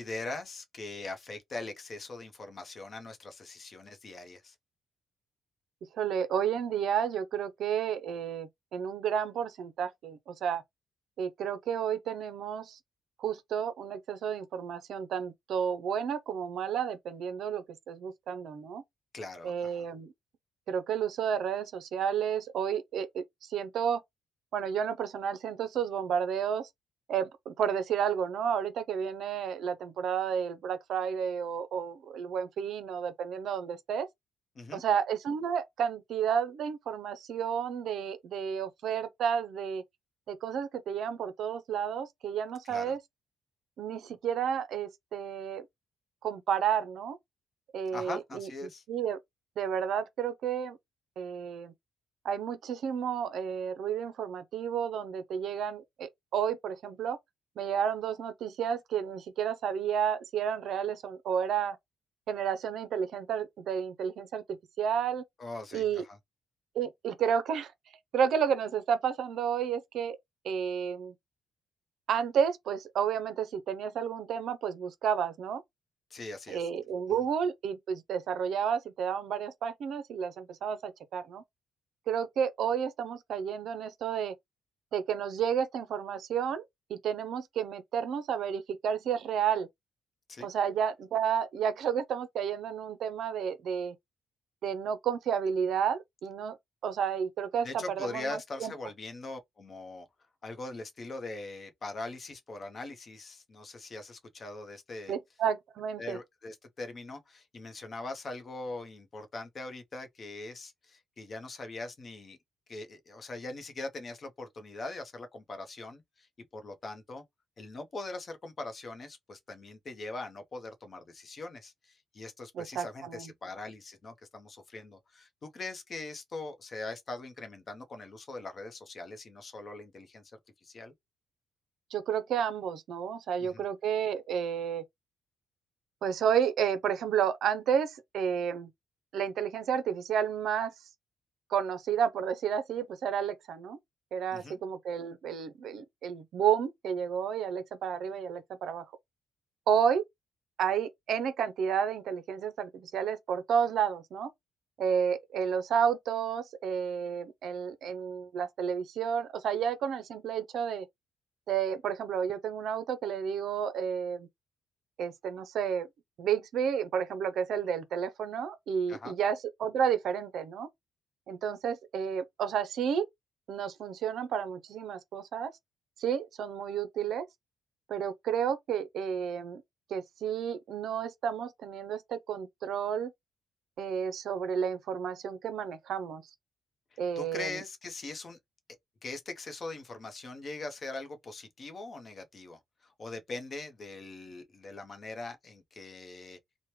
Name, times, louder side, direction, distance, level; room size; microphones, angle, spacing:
voice 1, 0.0-4.5 19.1-19.8 34.6-34.8 42.6-42.9 47.9-48.8 65.4-66.2 76.1-76.7 90.3-90.5 97.6-100.1 100.4-105.1 106.0-112.4 112.7-117.2 117.6-130.2 130.6-130.9 133.4-133.6 144.3-144.6 168.9-169.2 186.9-188.4 189.0-196.4, left 2 dB, 40° left, 0.7 m, -42 dB
voice 2, 5.9-10.6 11.2-12.8 13.2-18.8 19.4-20.1 20.7-24.0 24.5-26.7 27.1-34.1 34.7-39.8 40.3-43.0 43.8-45.6 46.2-47.2 47.7-48.5 48.9-49.2 49.6-50.8 51.2-51.7 52.2-57.2 57.6-61.8 62.3-65.2 65.7-66.0 66.8-67.7 68.1-70.2 70.4-71.1 72.1-75.6 76.5-81.4 82.1-84.3 84.9-86.6 86.9-89.7 90.4-93.9 94.6-96.6 96.8-98.7 105.1-106.2 122.5-123.3 131.9-134.8 136.0-138.7 139.1-140.7 141.5-143.8 144.1-148.8 149.7-150.0 150.6-154.3 154.8-160.9 161.5-164.3 165.0-165.9 166.2-170.7 171.3-173.0 173.5-175.5 176.0-177.2 177.9-179.6 179.9-183.1 183.8-186.2 187.0-187.6, right 8 dB, 70° right, 0.5 m, -31 dB
2.9 x 2.1 x 3.1 m
cardioid pair, 90°, 0 cm